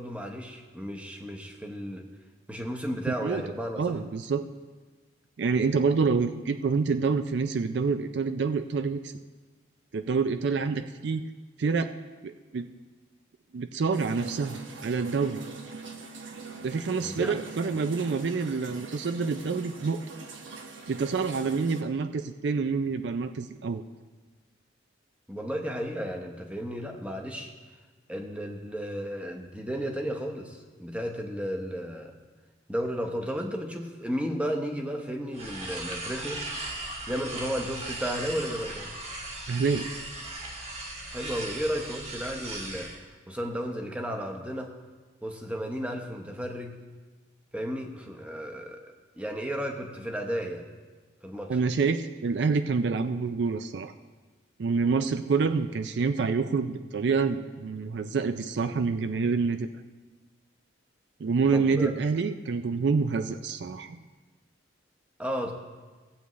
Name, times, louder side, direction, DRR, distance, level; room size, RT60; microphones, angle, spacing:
voice 1, 0.0-2.0 2.5-4.0 17.0-17.4 25.3-27.5 28.1-32.1 32.7-36.4 37.1-38.9 41.1-42.9 43.3-44.7 45.2-46.7 47.5-48.8 49.2-50.7 51.2-51.6 61.5-61.9 65.2-65.5, equal, 5° right, 3 dB, 0.9 m, -33 dB
voice 2, 3.1-3.4 3.8-4.4 5.4-9.1 9.9-11.2 11.6-11.9 12.2-12.7 13.5-15.4 16.6-20.0 20.9-23.8 39.5-39.9 51.5-53.9 54.6-59.7 61.2-64.0, right 4 dB, 60° right, 9 dB, 0.4 m, -27 dB
sound 1, 13.9-21.8, right 4 dB, 75° right, 1.0 m, -43 dB
sound 2, 35.3-43.0, right 2 dB, 35° right, 1.4 m, -38 dB
17.0 x 8.2 x 3.1 m, 1.3 s
head